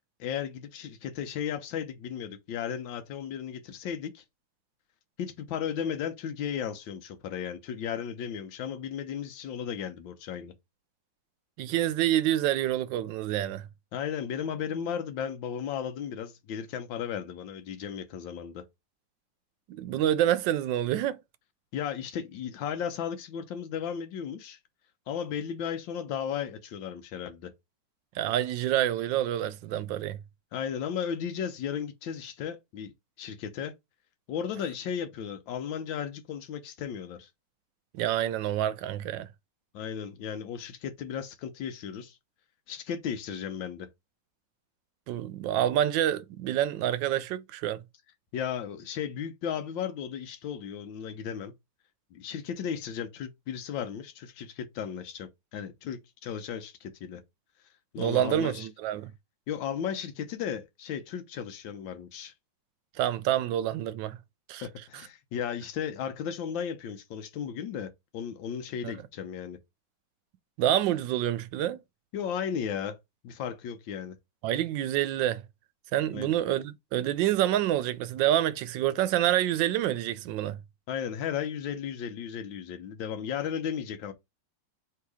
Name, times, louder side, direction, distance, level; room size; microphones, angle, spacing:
voice 1, 0.2-4.2 5.2-10.5 13.9-18.6 21.7-24.6 25.1-27.5 30.5-32.9 33.2-33.7 34.3-37.3 39.7-42.2 42.7-43.9 48.3-51.5 52.1-57.2 57.9-58.7 59.5-62.3 64.6-69.6 72.1-73.0 73.2-74.2 76.1-76.3 80.9-84.1, left 8 dB, 85° left, 1.5 m, -35 dB
voice 2, 11.6-13.7 19.7-21.2 28.1-30.2 37.9-39.3 45.1-47.8 58.0-59.1 63.0-64.2 64.5-64.7 68.8-68.9 70.6-71.8 74.4-75.4 75.9-80.6, right 12 dB, 80° right, 1.2 m, -27 dB
3.5 x 2.8 x 4.7 m
omnidirectional pair, 2.0 m